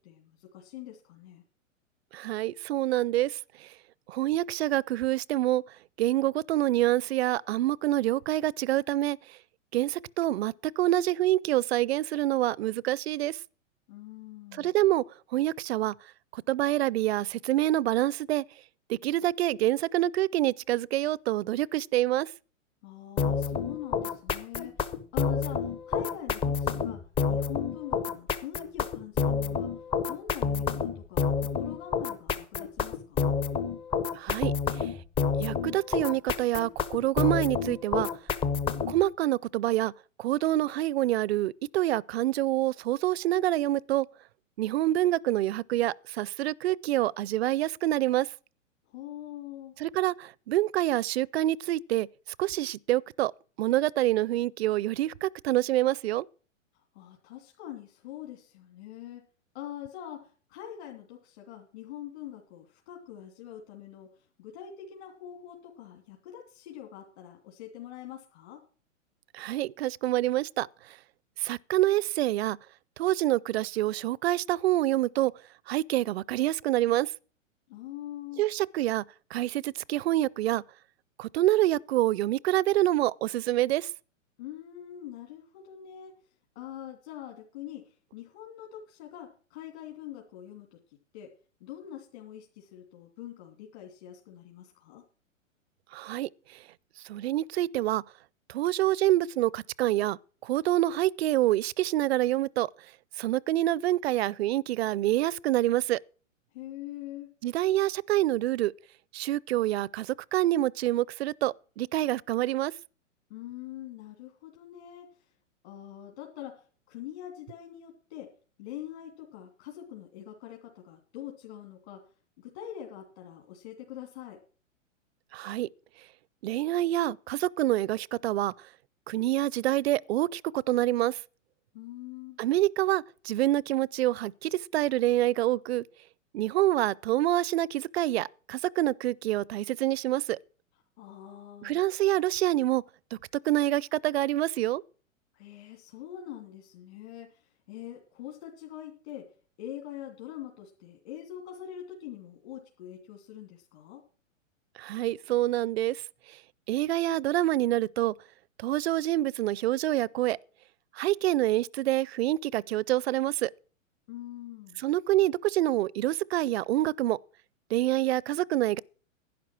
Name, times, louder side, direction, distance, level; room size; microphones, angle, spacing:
voice 1, 0.0-1.4 13.9-14.7 22.8-27.0 27.3-33.3 48.9-49.7 56.7-59.3 59.5-68.6 77.7-78.4 84.4-86.1 86.5-91.3 91.6-95.0 106.5-107.3 113.3-115.3 115.6-118.3 118.6-122.1 122.4-124.4 131.7-132.4 141.0-141.8 145.3-149.3 149.6-154.0 164.1-164.8, left 11 dB, 55° left, 3.0 m, -44 dB
voice 2, 2.1-3.7 4.1-5.6 6.0-9.2 9.7-13.4 14.6-15.0 15.3-15.9 16.3-18.4 18.9-22.3 34.1-34.9 35.4-38.1 38.9-39.9 40.2-44.1 44.6-48.3 49.8-52.1 52.4-53.3 53.6-56.2 69.3-71.0 71.4-72.6 73.0-75.3 75.7-77.1 78.4-79.0 79.3-80.6 81.2-83.9 95.9-96.3 97.0-98.0 98.5-102.7 103.2-106.0 107.4-108.7 109.1-112.7 125.3-125.7 126.4-128.5 129.1-131.2 132.4-135.8 136.3-140.4 141.6-142.8 143.1-143.2 143.4-144.8 154.8-156.0 156.7-158.1 158.6-160.4 160.9-163.5 164.8-167.2 167.7-168.8, right 15 dB, 55° right, 0.5 m, -26 dB
sound 1, 23.2-39.0, left 6 dB, 15° left, 0.5 m, -29 dB
11.0 x 10.0 x 6.1 m
hypercardioid pair, 130°, 39 cm